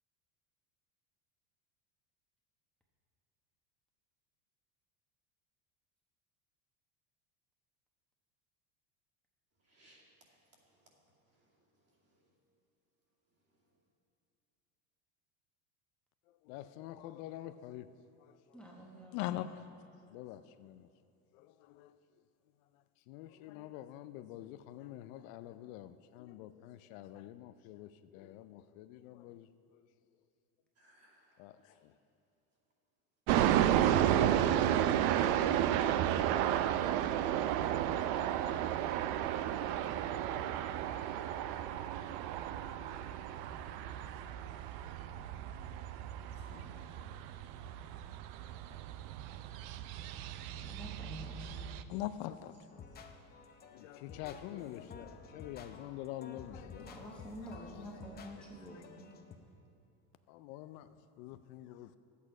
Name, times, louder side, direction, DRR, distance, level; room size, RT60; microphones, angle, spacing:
voice 1, 9.7-10.0 30.8-31.3 46.3-46.8, right 2 dB, 35° right, -3 dB, 2.5 m, -62 dB
voice 2, 16.3-18.8 19.1-19.6 20.0-20.9 21.3-22.0 22.7-29.8 31.4-31.9 51.9-52.8 53.7-57.7 57.9-58.0 60.3-62.0, left 13 dB, 70° left, 12 dB, 0.5 m, -46 dB
voice 3, 18.5-19.2 50.6-52.0 56.8-59.2, equal, ahead, -2 dB, 1.1 m, -49 dB
sound 1, 33.3-51.8, right 11 dB, 60° right, 0.5 m, -33 dB
sound 2, 52.7-59.4, left 5 dB, 25° left, 0.7 m, -52 dB
11.0 x 8.4 x 4.9 m, 2.7 s
supercardioid pair, 120°, 42 cm